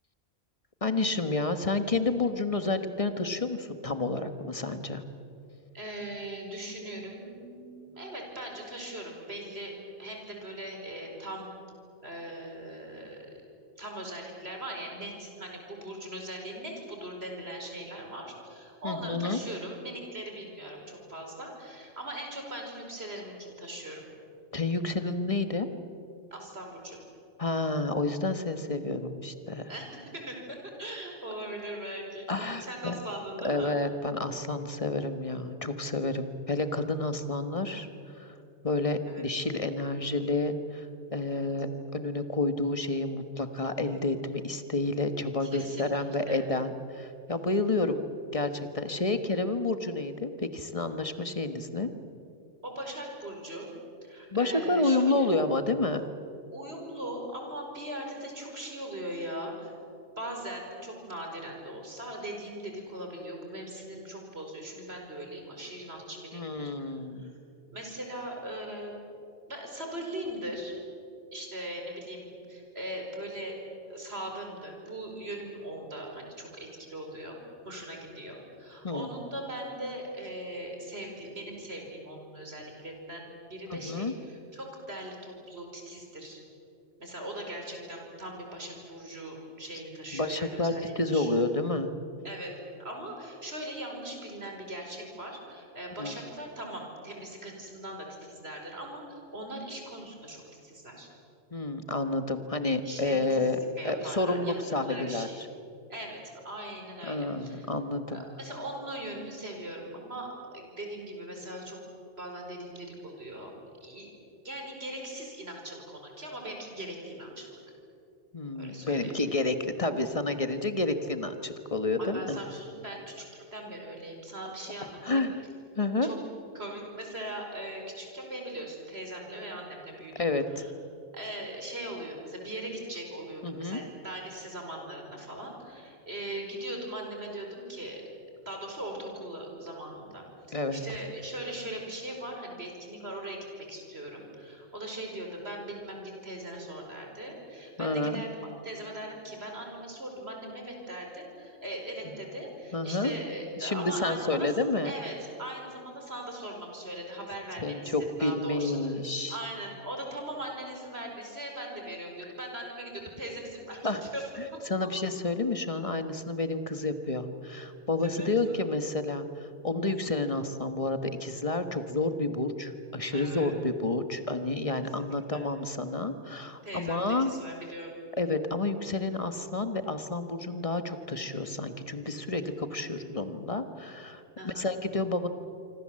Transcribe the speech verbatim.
Anişim ya sen kendi burcunun özelliklerini taşıyor musun tam olarak mı sence? Ee, düşünüyorum. Evet bence taşıyorum. Belli hem de böyle e, tam e, tam özellikler var ya net hani bu burcun özelliği net budur denilen şeyler var. Hı Onları hı. taşıyorum. Minikleri bilmiyorum çok fazla. Ama en çok bence yükseleniminkini taşıyorum. Senin yükselenin neydi? Aslan burcu. Ha, o yüzden seni seviyorum işte. Olabilir belki. Sen de aslandın değil mi? Evet, ben aslanı severim ya. Çok severim. Hele kadın aslanlar böyle Evet. dişil enerjili, e, önüne koyduğu şeyi mutlaka elde etme isteğiyle çaba gösteren ve Kesinlikle. eden. Ya bayılıyorum gerçekten. Şey, Kerem'in burcu neydi? Peki sizin anlaşma şeyiniz ne? O Başak Burcu. Başaklar Ee, uyumlu şöyle oluyor ama değil mi? uyumlu ama bir yerde de çok şey oluyor ya. Bazen çok nadiren de olsa dediğim dedik olabiliyor. Bu benim sinirimi çok bozuyor. Çünkü ben de öyleyim. Aşırı inatçı biriyimdir. Hmm. Mesela e, ben sabırlıyımdır. İşte ne bileyim e, böyle sadığımdır. Bu yönüm onda hani çok etkili oluyor. Hoşuna gidiyor. Onun Hmm. da bende e, sevdi, benim sevdiğim onun özelliklerinden biri Hı de şey hı. çok derli toplu titizdir. Mesela o da gerçekten tam bir Başak Burcu şeyini taşıyor yani Başaklar özelliğini titiz oluyor taşıyor. değil mi? Evet ama şöyle yanlış bilinen bir gerçek var. Ee, Hmm. Başaklar tamam temizlik açısından da titizlerdir ama onlar iş konusunda çok titizler. Hmm, anladım. Hani İşte titizlik e, e, yaparlar, sorumluluk yaptıkları bir şey. sahibiler. Evet, aynen öyle. Ha, Ee, anladım. Mesela onun o yönünü seviyorum ama dediğim gibi mesela çok bazen dedik dedik oluyor. İ- Yani gereksiz inatçılık onunki ama benimki gerekli inatçılık. Öyle Hmm, benimki söyleyebilirim. gerekli. Tabii sana gelince gerekli inatçılık oluyor Ay değil ben mi? sana bir şey söyleyeyim mi? Ben küçüklükten beri öyleyim. Sana bir şey anlatayım. Hı hı. Çok komik. Mesela e, küçükken beni biliyorsun teyzemle ve annemle büyüdüm. Evet. E, şey oluyordu mesela bir yere gidecek Hı oluyordum hı. mesela daha lise zamanlarında falan. E, gidiyordum anneme diyordum ki daha doğrusu ortaokul zamanında. Evet. İşte şöyle şöyle bir şey var hani bir etkinlik var oraya gitmek istiyorum. O da şey diyordu ben bilmem git teyzene sor derdi. Ben de Ha. giderdim teyzeme derdim ki ben anneme sordum annem evet derdi. E, evet dedi. Hı İşte hı. e, Şimdi ama sen aynı zamanda söyle değil mi? evet aynı zamanda sana da sormamı söyledi haber Seni vermemi istedi çok daha doğrusu. bilmiş. Aynen. O da tamam annen izin verdiyse ben de veriyorum diyordu. Ben de anneme gidiyordum. Teyzem izin verdi Ah, diyordum. sana bir şey söyleyeyim mi? Şu an aynısını benim kız yapıyor. Babası Ciddi diyor ki misin? mesela, onda yükselen aslan bu arada, ikizler çok zor bir burç. Aşırı zor Evet. bir burç. Hani yani Kesinlikle. anlatamam sana. Teyzem de Ama ikizler biliyorum. evet, ama yükselen aslan ve aslan burcunu daha çok taşıyor sanki. Çünkü biz sürekli kapışıyoruz onunla. Aha. Mesela gidiyor baba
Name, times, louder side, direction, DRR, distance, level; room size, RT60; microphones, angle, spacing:
voice 1, 0.8-5.0 18.8-19.4 24.5-25.7 27.4-29.7 32.3-33.0 33.4-37.9 38.1-38.3 38.6-40.9 41.1-48.0 48.3-51.9 54.3-56.0 66.3-67.4 78.8-79.1 83.7-84.1 90.1-91.9 96.0-96.1 101.5-103.6 103.8-105.3 107.1-108.2 118.3-122.4 125.0-125.4 125.7-126.1 130.2-130.6 133.4-133.8 140.5-140.8 147.8-148.2 152.7-153.1 153.6-154.9 157.6-159.4 163.8-164.0 164.7-177.3 178.2-185.3, left 2 dB, 30° left, 9 dB, 1.4 m, -30 dB
voice 2, 5.7-11.5 12.0-13.2 13.8-24.1 26.3-27.0 29.7-33.8 39.1-39.2 41.3-41.5 45.4-46.4 52.6-53.7 54.0-55.3 56.5-59.7 60.2-67.3 67.7-69.0 69.5-70.7 71.3-73.6 73.9-77.4 77.7-86.4 87.0-91.3 92.2-92.5 92.8-101.1 102.8-105.4 105.9-107.7 108.1-111.8 112.2-113.5 113.8-114.1 114.4-117.6 118.6-119.1 122.0-125.2 126.0-126.2 126.6-130.3 130.5-130.7 131.1-138.0 138.4-159.0 159.3-164.6 168.0-168.6 173.1-173.5 175.1-175.4 176.6-177.9 184.4-184.7, right 1 dB, 55° right, 1 dB, 5.3 m, -40 dB
26.5 x 25.5 x 7.7 m, 2.7 s
omnidirectional pair, 1.2 m